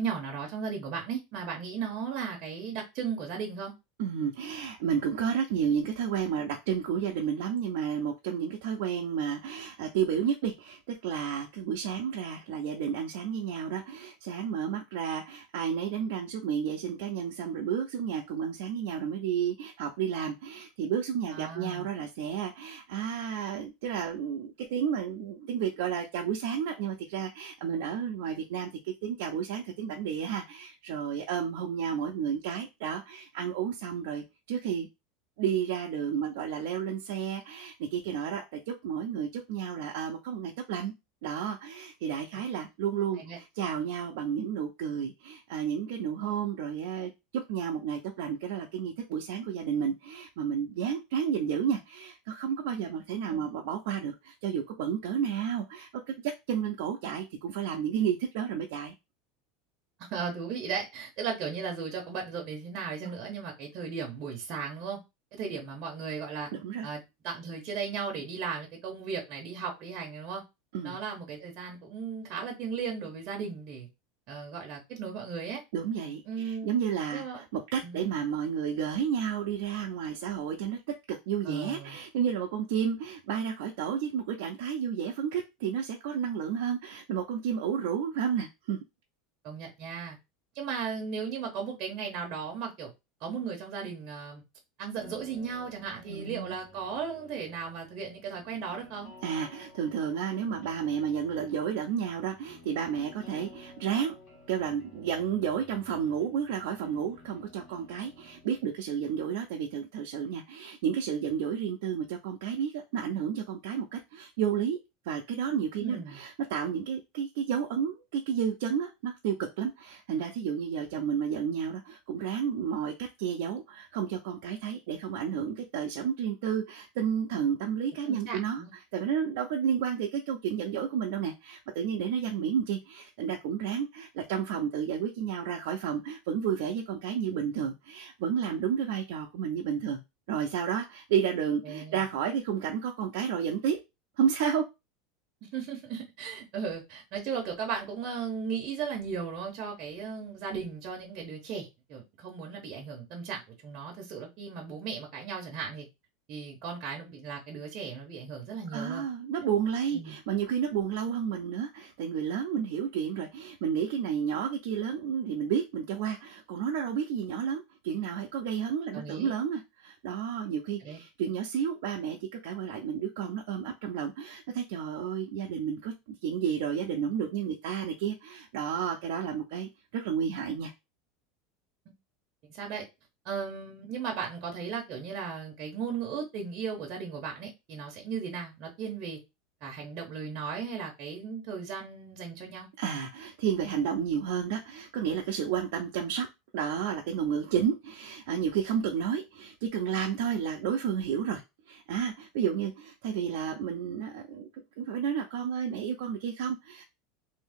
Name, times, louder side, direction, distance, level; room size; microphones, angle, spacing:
voice 1, 0.0-3.7 21.3-21.9 42.3-42.4 43.2-43.4 53.3-53.5 60.1-65.0 65.3-66.5 66.8-70.4 70.8-73.9 74.3-75.6 76.3-76.7 77.1-77.4 77.8-78.0 81.4-82.0 89.4-90.2 90.5-92.9 93.2-94.4 94.8-99.1 115.8-116.2 128.0-128.7 141.6-142.0 145.5-155.9 156.3-159.0 159.9-160.2 168.9-169.3 170.8-171.0 182.5-182.8 183.2-189.2 189.6-192.7, right 6 dB, 40° right, 0.8 m, -36 dB
voice 2, 4.0-34.9 35.4-40.9 41.2-58.9 63.0-63.1 66.5-66.9 70.7-71.0 75.7-80.8 81.1-88.8 96.1-96.5 99.2-104.2 104.5-114.8 115.1-140.0 140.3-143.8 144.2-144.6 158.7-180.7 192.8-196.3 196.5-201.4 201.7-204.5 204.8-206.8, right 8 dB, 70° right, 0.6 m, -31 dB
sound 1, 94.9-108.6, left 2 dB, 40° left, 1.4 m, -53 dB
2.8 x 2.7 x 3.5 m
supercardioid pair, 165°, 0 cm